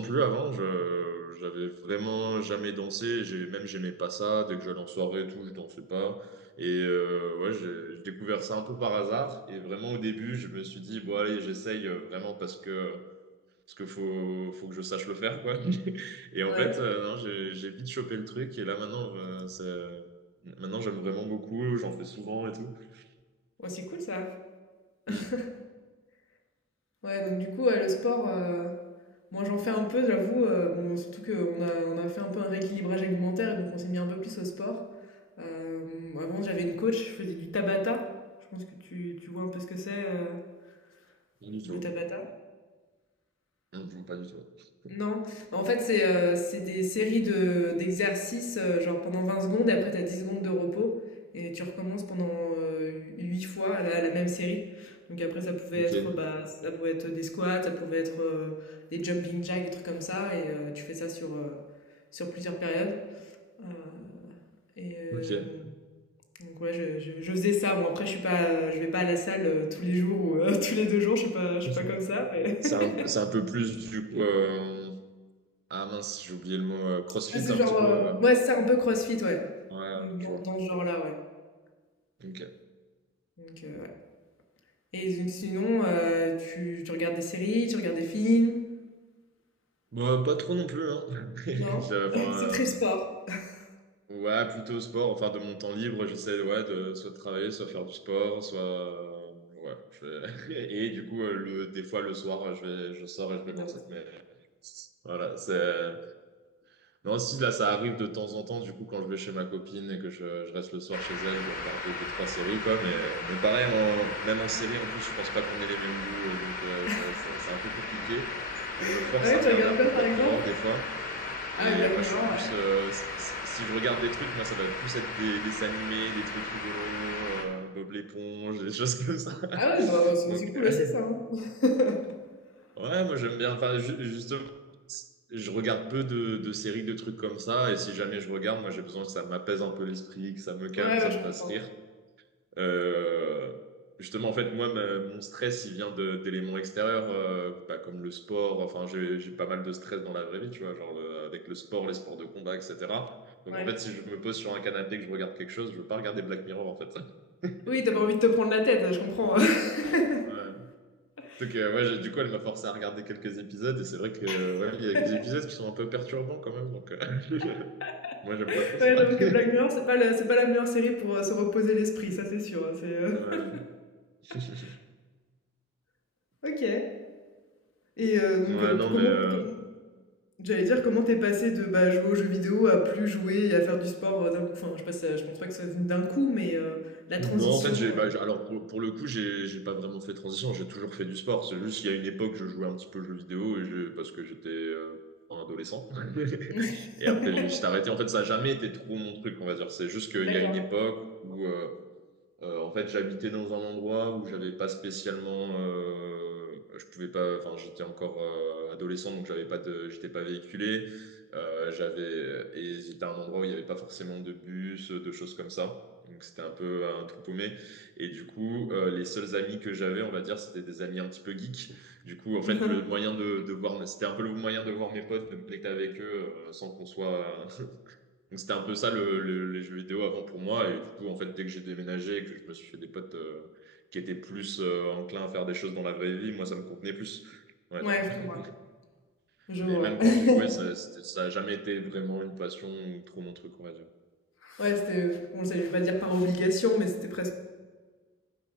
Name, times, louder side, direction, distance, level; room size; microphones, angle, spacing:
voice 1, 0.0-6.3 6.6-13.0 13.8-20.1 20.4-23.0 25.1-25.3 41.4-41.9 43.7-44.5 44.8-45.0 55.8-56.1 65.1-65.5 71.7-71.9 72.6-74.9 75.7-78.2 79.7-80.4 82.2-82.5 89.9-92.8 94.1-104.2 104.6-106.0 107.0-120.8 121.5-129.6 130.3-131.0 132.8-134.5 134.9-135.0 135.3-141.7 142.6-143.5 144.0-153.1 153.5-157.1 157.4-157.6 160.3-160.7 161.4-167.7 168.2-169.4 173.1-173.7 174.2-174.8 178.5-179.4 187.2-195.0 195.3-201.8 202.4-215.8 216.0-227.8 228.3-237.4 237.7-238.5 239.6-243.9, right 4 dB, 50° right, 0.4 m, -32 dB
voice 2, 23.6-24.3 25.1-25.5 27.0-28.8 29.3-34.9 35.4-38.1 38.5-38.6 38.9-40.4 41.6-42.3 44.9-51.0 51.3-61.6 62.1-63.0 63.6-64.4 64.8-65.6 66.4-73.1 77.3-79.5 79.9-81.2 83.4-83.9 84.9-88.7 91.5-91.8 92.1-92.3 92.5-93.6 103.5-103.7 116.9-117.1 118.8-120.4 121.6-122.5 129.6-132.2 140.8-141.5 153.5-153.7 157.7-160.3 161.2-161.4 164.3-164.4 164.9-165.1 167.8-168.2 168.5-173.4 174.5-174.7 176.4-176.9 178.0-179.5 180.4-188.0 196.5-196.7 197.1-197.5 200.2-200.6 222.4-222.7 237.8-238.4 239.5-240.6 244.4-247.3, left 2 dB, 80° left, 1.0 m, -28 dB
sound 1, 110.9-127.4, left 3 dB, 40° left, 1.0 m, -36 dB
11.5 x 5.0 x 5.2 m
head